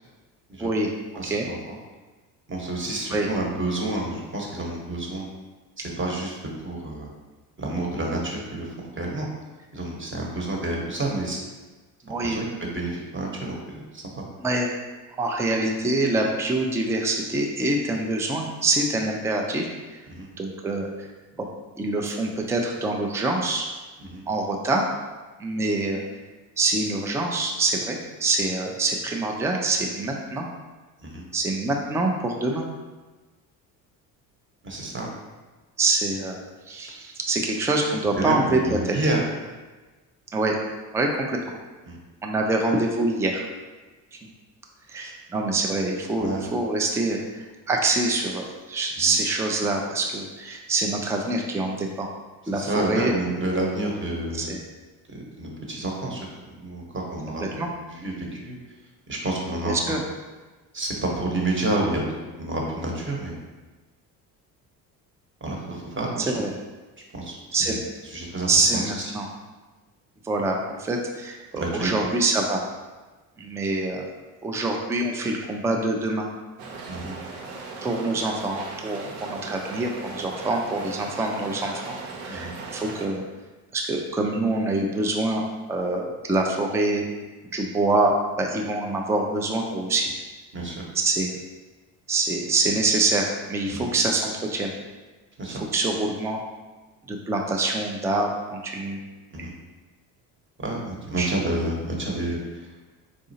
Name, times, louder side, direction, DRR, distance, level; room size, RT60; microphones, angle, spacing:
voice 1, 0.6-0.9 1.2-1.5 3.1-3.3 12.0-12.4 14.4-14.7 15.2-19.7 20.4-21.1 21.4-21.5 21.8-23.7 24.3-24.9 25.4-26.0 26.6-30.5 31.3-32.7 35.8-36.4 36.7-39.0 40.3-40.5 40.9-41.4 42.2-43.5 44.2-44.3 44.9-47.2 47.7-52.1 52.5-53.1 54.3-54.6 57.6-57.7 59.7-60.0 66.3-66.5 67.5-67.8 68.5-69.3 70.2-72.6 73.4-74.1 74.4-76.3 77.8-83.2 83.7-87.1 87.5-90.1 90.9-91.4 92.1-94.7 95.5-96.4 97.1-99.0 101.2-101.3, right 2 dB, 5° right, 1 dB, 0.4 m, -25 dB
voice 2, 1.1-1.7 2.5-5.3 6.0-7.1 7.6-9.3 9.7-11.4 12.1-14.2 20.1-20.3 24.0-24.3 31.0-31.3 34.6-35.1 38.2-39.2 41.9-42.0 46.2-46.4 49.0-49.1 52.5-54.5 55.1-57.6 57.9-58.6 59.1-59.8 60.7-63.3 65.4-66.4 67.1-67.8 68.1-68.8 71.5-71.9 76.9-77.2 82.3-82.5 90.5-90.9 93.7-93.9 95.4-95.6 99.3-99.6 100.6-102.4, right 2 dB, 25° right, -1 dB, 1.0 m, -29 dB
sound 1, 76.6-83.1, right 3 dB, 75° right, 0.7 m, -38 dB
4.1 x 2.6 x 2.7 m, 1.2 s
hypercardioid pair, 60°, 47 cm